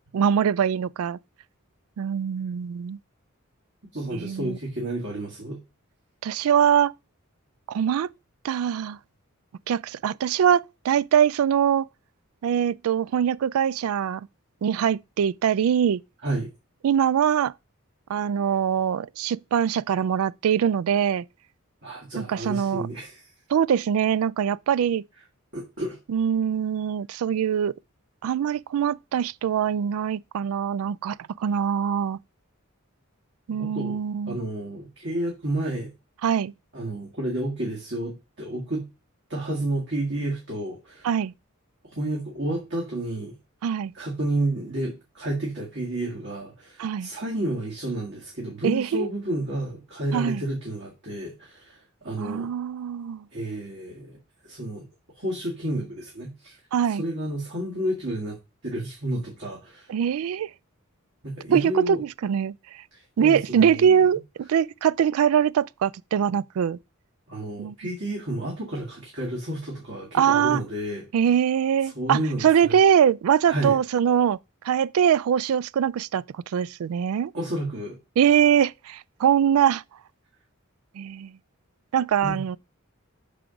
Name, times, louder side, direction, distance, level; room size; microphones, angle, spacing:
voice 1, 0.1-1.2 2.0-3.0 4.1-4.6 6.2-6.9 7.7-8.1 8.4-9.0 9.7-11.9 12.4-14.3 14.6-16.0 16.8-17.5 18.1-21.2 22.2-22.9 23.5-25.0 26.1-27.7 28.2-32.2 33.5-34.4 36.2-36.5 41.0-41.3 43.6-43.9 46.8-47.1 48.6-49.1 50.1-50.4 52.2-53.2 56.7-57.0 59.9-60.5 61.5-62.5 63.2-66.8 67.6-67.7 70.1-70.6 71.1-74.4 74.6-76.2 76.5-77.3 78.2-79.8 81.0-81.3 81.9-82.6, right 8 dB, 85° right, 0.3 m, -23 dB
voice 2, 3.9-5.6 16.2-16.5 21.8-23.2 25.5-26.0 33.5-34.0 34.3-35.9 36.7-38.8 39.3-41.1 42.0-43.3 43.9-51.8 52.0-52.5 53.3-54.2 54.4-54.8 55.2-56.6 56.9-58.4 58.6-59.9 61.2-62.0 62.9-64.0 67.3-71.0 71.9-72.8 73.5-73.8 77.3-78.0 82.2-82.4, right 1 dB, 55° right, 1.9 m, -30 dB
6.0 x 4.9 x 5.1 m
head